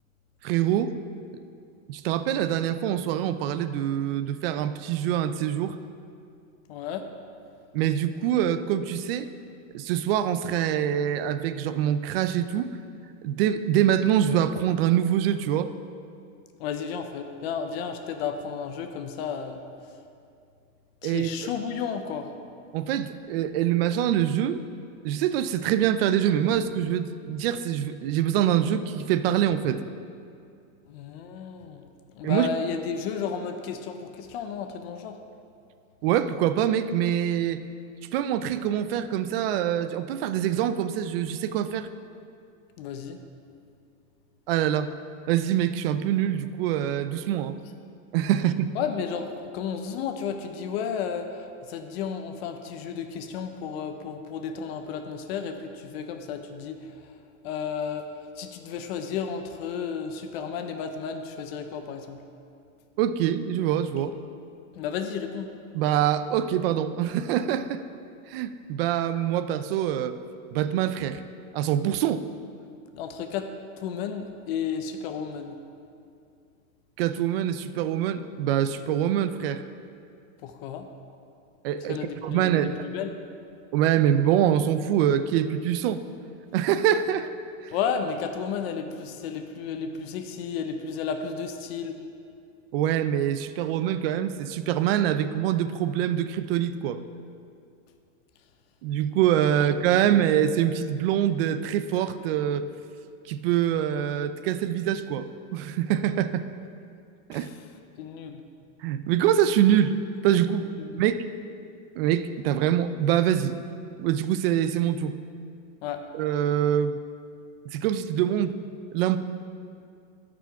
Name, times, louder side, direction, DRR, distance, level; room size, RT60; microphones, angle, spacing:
voice 1, 0.4-0.9 1.9-5.7 7.7-9.3 9.7-12.7 13.2-15.7 21.0-21.5 22.7-24.6 25.0-29.8 32.2-32.5 36.0-37.6 38.1-41.9 44.5-44.9 45.3-47.6 48.1-48.7 63.0-64.1 65.7-67.8 68.3-70.2 70.5-71.2 71.5-72.2 77.0-79.6 81.6-82.9 83.7-86.0 86.5-87.3 87.6-87.7 92.7-97.0 98.8-102.7 103.3-105.3 105.5-106.5 107.3-107.5 108.8-109.9 110.2-111.2 112.0-113.5 114.0-115.1 116.1-117.0 117.7-118.6 118.9-119.2, right 10 dB, 45° right, 11 dB, 0.4 m, -24 dB
voice 2, 6.7-7.1 16.6-19.6 21.0-22.3 30.9-31.8 32.1-35.2 42.8-43.2 48.7-56.8 57.4-62.2 64.8-65.5 72.9-75.6 80.4-80.9 81.9-83.2 87.7-91.9 107.3-107.5 108.0-108.4 110.8-111.0 115.8-116.0, left 6 dB, 50° left, 6 dB, 0.6 m, -33 dB
13.0 x 5.1 x 4.6 m, 2.4 s
supercardioid pair, 155°, 41 cm